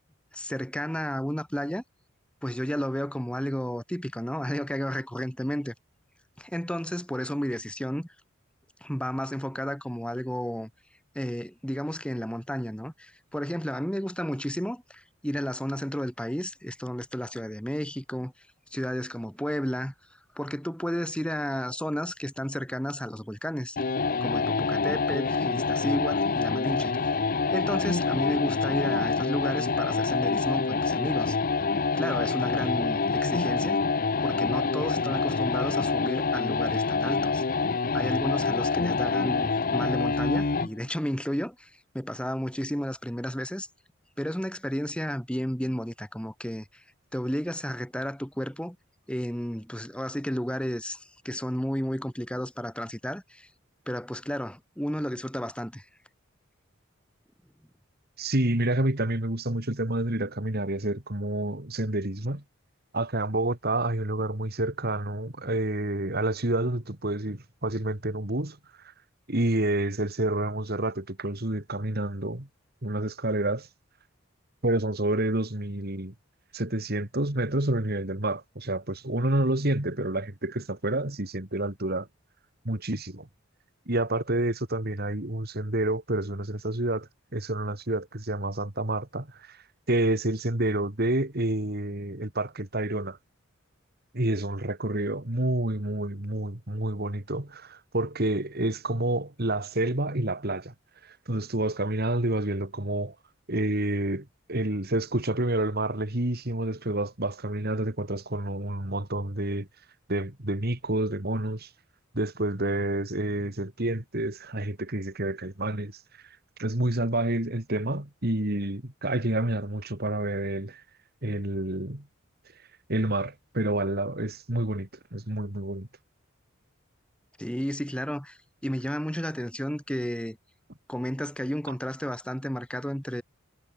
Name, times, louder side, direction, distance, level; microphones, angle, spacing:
voice 1, 0.3-1.8 2.4-5.7 6.4-8.1 8.8-10.7 11.1-18.3 18.7-19.9 20.3-23.8 24.2-27.2 27.5-31.4 31.9-33.8 34.2-37.4 37.9-43.7 44.2-46.8 47.1-48.8 49.1-53.5 53.9-55.8 127.4-130.4 130.9-133.2, equal, 5° left, 4.8 m, -32 dB
sound 1, 23.8-40.8, left 4 dB, 45° left, 0.8 m, -26 dB
voice 2, 58.2-62.4 62.9-68.6 69.3-72.5 72.8-73.7 74.6-76.1 76.5-82.1 82.6-83.3 83.9-93.2 94.1-100.7 101.0-103.1 103.5-109.7 110.1-111.7 112.1-115.9 116.6-120.8 121.2-122.1 122.9-125.9, right 1 dB, 50° right, 2.8 m, -29 dB
head